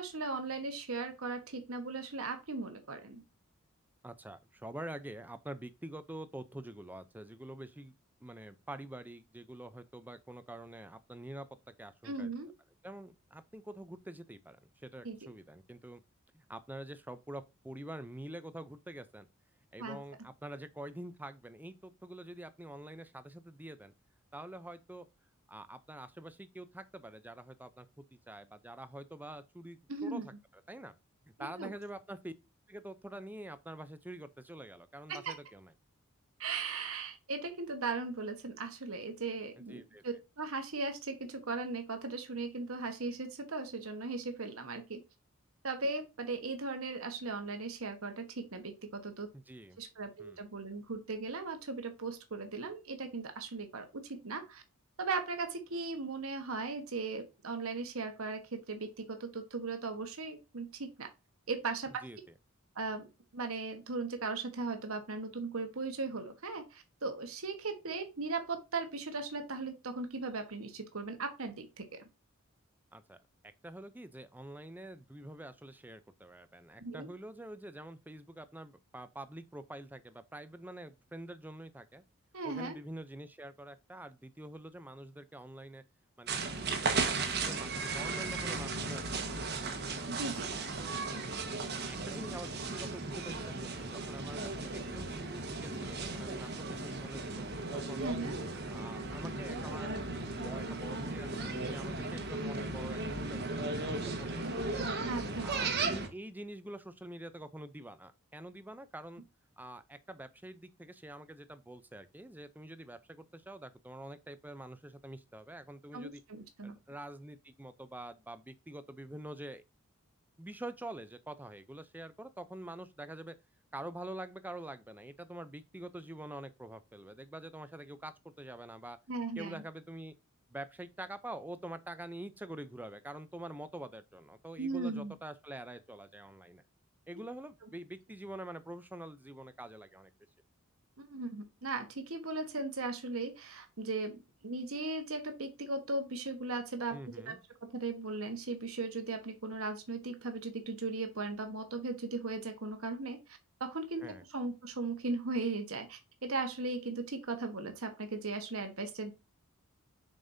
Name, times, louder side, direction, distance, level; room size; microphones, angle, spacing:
voice 1, 0.0-3.2 12.0-12.5 15.0-15.2 19.8-20.0 29.9-30.3 31.4-31.7 35.1-35.4 36.4-45.0 45.6-49.3 49.8-54.6 55.0-61.1 61.5-62.0 62.7-63.1 63.3-72.1 76.8-77.1 82.3-82.7 90.1-90.5 97.9-98.4 105.0-105.5 115.9-116.8 129.1-129.6 134.6-135.1 141.0-146.9 147.3-147.4 147.6-154.0 154.3-159.1, right 3 dB, 70° right, 1.3 m, -38 dB
voice 2, 4.0-7.9 8.2-12.3 12.8-16.0 16.3-19.3 19.7-23.9 24.3-25.1 25.5-30.3 30.7-30.9 31.3-32.4 32.7-35.7 39.7-40.0 49.3-49.8 50.2-50.4 62.0-62.2 72.9-73.2 73.6-82.0 82.4-85.8 86.2-86.4 86.7-89.2 89.6-89.7 90.8-91.0 91.8-98.1 98.7-104.9 105.4-109.2 109.6-116.2 116.6-119.6 120.4-123.4 123.7-129.0 129.4-130.1 130.5-136.6 137.1-140.1 146.9-147.4 154.0-154.2, right 1 dB, 10° right, 0.5 m, -46 dB
sound 1, 86.3-106.1, right 3 dB, 50° right, 1.2 m, -36 dB
7.3 x 5.2 x 2.7 m
head